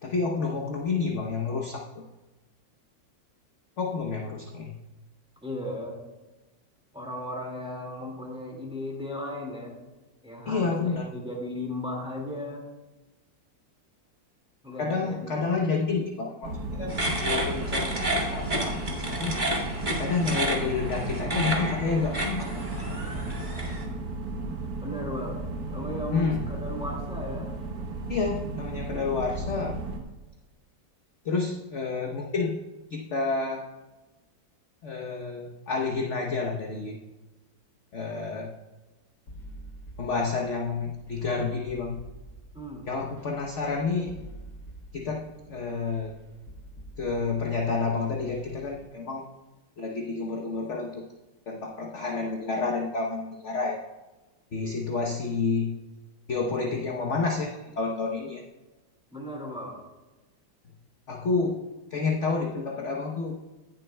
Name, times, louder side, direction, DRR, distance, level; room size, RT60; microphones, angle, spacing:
voice 1, 0.0-2.0 3.8-4.7 10.4-11.1 14.8-16.9 17.2-19.4 19.9-22.5 26.1-26.4 28.1-29.8 31.2-32.6 32.9-33.6 34.8-37.0 37.9-38.5 40.0-42.0 42.9-44.2 44.9-46.2 47.0-49.2 49.8-51.0 51.5-53.8 54.5-55.7 56.3-58.4 61.1-61.6 61.9-63.4, left 4 dB, 50° left, 1 dB, 1.0 m, -29 dB
voice 2, 5.4-6.0 6.9-9.8 10.2-12.6 14.6-15.8 24.8-25.4 25.7-27.5 42.5-42.9 59.1-59.8, left 1 dB, 5° right, -1 dB, 1.9 m, -36 dB
sound 1, 16.4-30.0, right 2 dB, 55° right, 1.5 m, -35 dB
sound 2, 16.9-23.8, right 1 dB, 25° right, 1.9 m, -31 dB
sound 3, 39.3-48.8, right 1 dB, 65° left, 3.4 m, -47 dB
17.5 x 7.5 x 2.2 m, 1.1 s
omnidirectional pair, 2.0 m